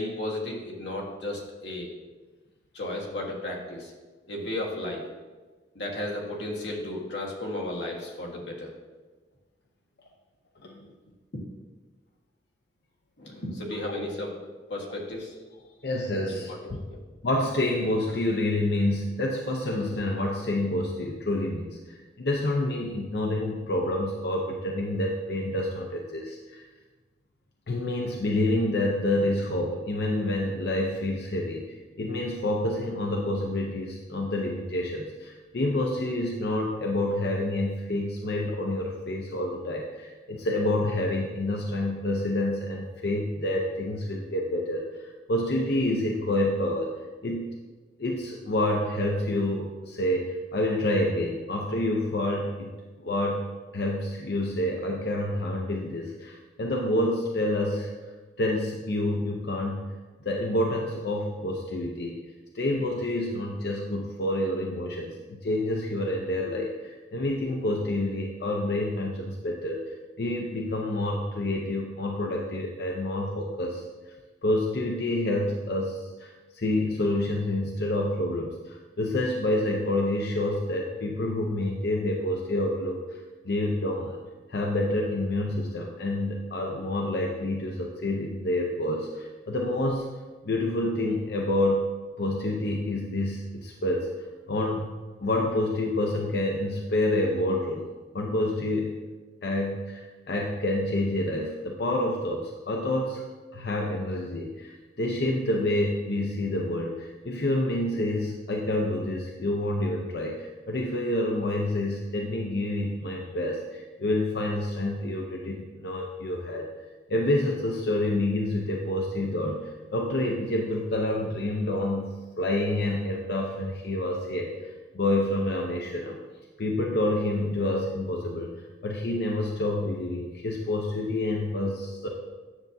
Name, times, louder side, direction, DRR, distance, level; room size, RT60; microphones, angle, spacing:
voice 1, 0.0-1.9 2.7-3.9 4.3-5.0 5.7-8.7 10.8-10.9 11.3-11.4 13.2-14.3 14.7-15.3 16.2-16.6 16.9-17.0, left 1 dB, 90° left, -2 dB, 1.5 m, -34 dB
voice 2, 15.8-16.5 17.2-26.6 27.7-46.9 47.2-47.5 48.0-52.8 53.0-53.4 53.7-57.9 58.4-59.9 60.2-62.2 62.5-74.1 74.4-84.2 84.5-90.1 90.4-91.9 92.2-94.1 94.5-97.9 98.1-99.0 99.4-104.7 105.0-116.7 117.1-126.2 126.6-132.1, left 1 dB, 65° left, 0 dB, 0.6 m, -28 dB
9.7 x 6.9 x 2.7 m, 1.3 s
head